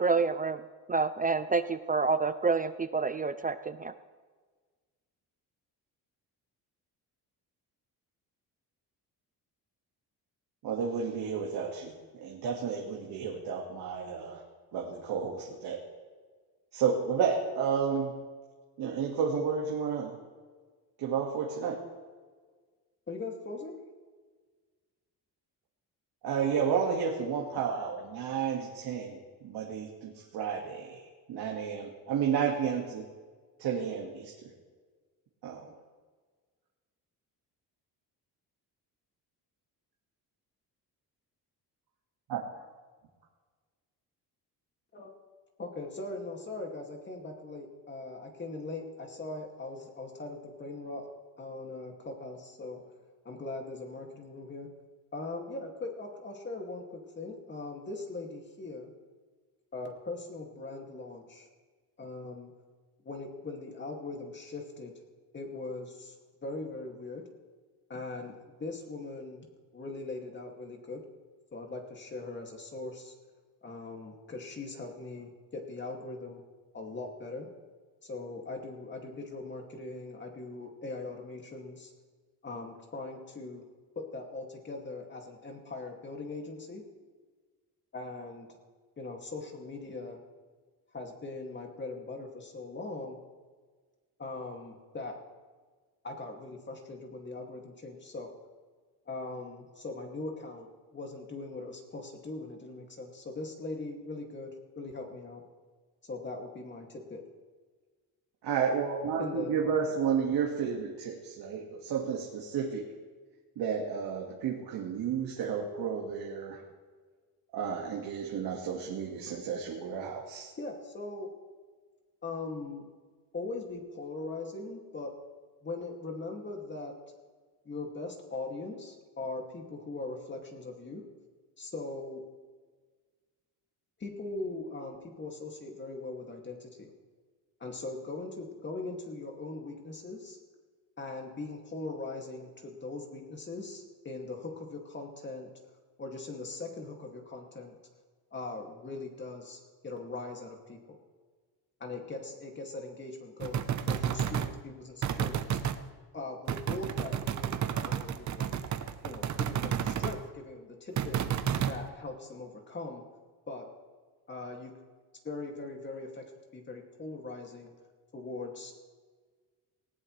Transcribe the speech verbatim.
brilliant room, Mo, and thank you for all the brilliant people that you attract in here. Well, they wouldn't be here without you, and definitely wouldn't be here without my uh, lovely co-host, Levette. So, Levette, um, you know, any closing words you want to give out for tonight? Are you guys closing? Uh, yeah, we're only here for one power hour, nine to ten, Monday through Friday, nine a.m. I mean, nine p.m. to ten a.m. Eastern. Um, Okay, sorry, no, sorry guys, I came back late. Uh, I came in late. I saw it. I was I was tired of the brain rot on uh, Clubhouse, so I'm glad there's a marketing room here. Um, yeah, quick. I'll I'll share one quick thing. Um, this lady here, uh, personal brand launch. Um, when it when the algorithm shifted, it was very very weird, and this woman really laid it out really good. So I'd like to share her as a source um because she's helped me get the algorithm a lot better. So I do I do digital marketing, I do A I automations, um trying to put that all together as an empire building agency. And you know, social media has been my bread and butter for so long um that I got really frustrated when the algorithm changed. So Um, so my new account wasn't doing what it was supposed to do, and it didn't make sense. So this lady, really good, really helped me out. So that would be my tidbit. All right. Well, why don't you give us one of your favorite tips, right? Or something specific that uh, the people can use to help grow their uh, engagement on social media, since that's your warehouse. Yeah. So, um, always be polarizing, but when it remember that your best audience are people who are reflections of you. So people, um, people associate very well with identity. And so go into going into your own weaknesses and being polarizing to those weaknesses in the hook of your content or just in the second hook of your content uh, really does get a rise out of people, and it gets it gets that engagement going because you're speaking to people's insecurities uh, with that being, um, you know, giving them the strength, giving them the tidbit that helps them overcome. But uh, you it's very very very effective to be very polarizing towards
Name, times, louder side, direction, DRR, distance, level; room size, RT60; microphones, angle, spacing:
voice 1, 0.0-3.9, right 4 dB, 25° right, 12 dB, 0.4 m, -28 dB
voice 2, 10.6-14.4 14.7-15.8 16.7-18.1 18.8-20.1 21.0-21.8 26.2-33.0 33.6-34.5 35.4-35.7 42.3-42.4 108.4-112.9 113.6-116.6 117.5-120.5, right 6 dB, 80° right, -1 dB, 2.0 m, -32 dB
voice 3, 23.1-23.8 44.9-45.1 45.6-51.1 51.4-52.8 53.2-54.7 55.1-58.9 59.7-61.5 62.0-62.5 63.0-64.9 65.3-66.2 66.4-67.2 67.9-69.5 69.7-71.0 71.5-73.1 73.6-76.4 76.7-77.5 78.0-81.9 82.4-83.6 84.0-86.8 87.9-88.5 89.0-90.2 90.9-93.2 94.2-95.1 96.0-98.3 99.1-100.7 100.9-104.5 104.8-105.4 106.1-107.2 109.2-109.9 120.6-121.3 122.2-122.9 123.3-125.1 125.6-126.9 127.6-131.0 131.6-132.2 134.0-136.9 137.6-140.4 141.0-145.5 146.0-147.8 148.3-151.0 151.8-155.6 156.1-158.5 159.0-161.2 161.7-163.0 163.5-163.7 164.3-164.7 165.2-166.2 166.5-167.7 168.1-168.7, left 3 dB, 30° left, 2 dB, 2.4 m, -40 dB
sound 1, 153.4-154.5 155.0-155.8 156.5-160.2 161.0-161.8, right 8 dB, 45° right, 0.9 m, -31 dB
18.5 x 18.5 x 3.3 m, 1.5 s
cardioid pair, 145°, 39 cm